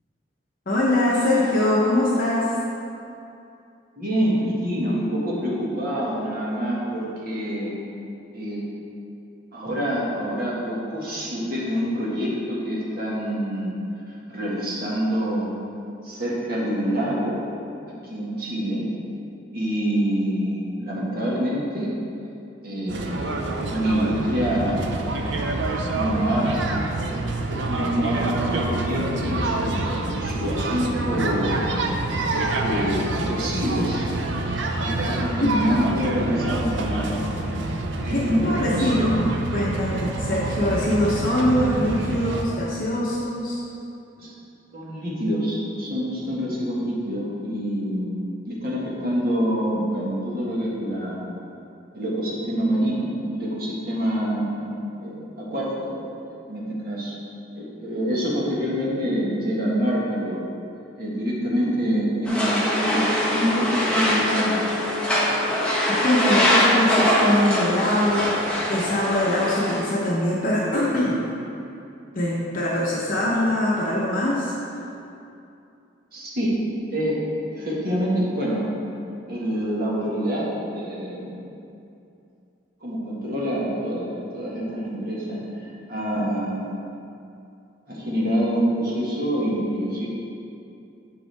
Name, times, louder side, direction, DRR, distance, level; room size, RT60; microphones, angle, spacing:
voice 1, 0.7-2.5 35.4-35.5 38.1-39.1 39.5-43.6 66.0-71.2 72.1-74.5, left 1 dB, 45° left, -5 dB, 0.9 m, -23 dB
voice 2, 4.0-7.7 8.3-8.6 9.5-13.7 14.1-15.5 16.0-17.4 17.9-18.8 19.5-21.9 22.6-23.4 23.7-24.8 25.9-26.5 27.5-31.8 32.6-34.0 34.8-37.3 38.0-39.1 44.2-44.3 44.7-48.2 48.5-51.3 51.9-54.6 55.0-56.0 56.5-57.1 57.5-60.5 61.0-64.6 76.1-76.6 76.9-77.2 77.5-78.6 79.3-81.5 82.8-86.8 87.9-90.1, equal, 50° right, -6 dB, 1.7 m, -26 dB
sound 1, 22.9-42.4, right 2 dB, 75° right, 0.6 m, -27 dB
sound 2, 62.2-69.8, left 1 dB, 5° left, 1.0 m, -22 dB
9.3 x 5.5 x 3.5 m, 2.7 s
head